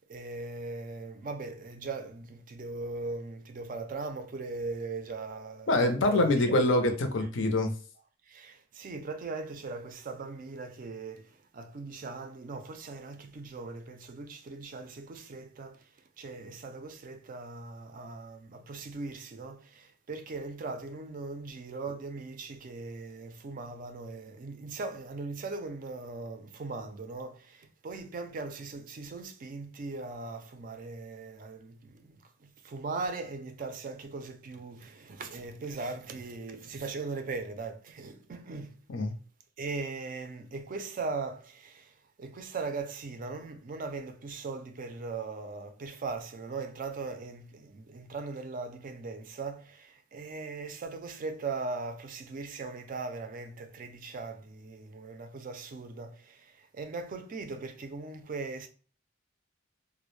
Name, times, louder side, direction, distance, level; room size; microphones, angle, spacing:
voice 1, 0.1-6.6 8.2-38.8 39.6-58.7, right 3 dB, 40° right, 0.3 m, -39 dB
voice 2, 5.7-7.7 38.9-39.2, left 1 dB, 65° left, 0.5 m, -25 dB
2.4 x 2.0 x 3.1 m
head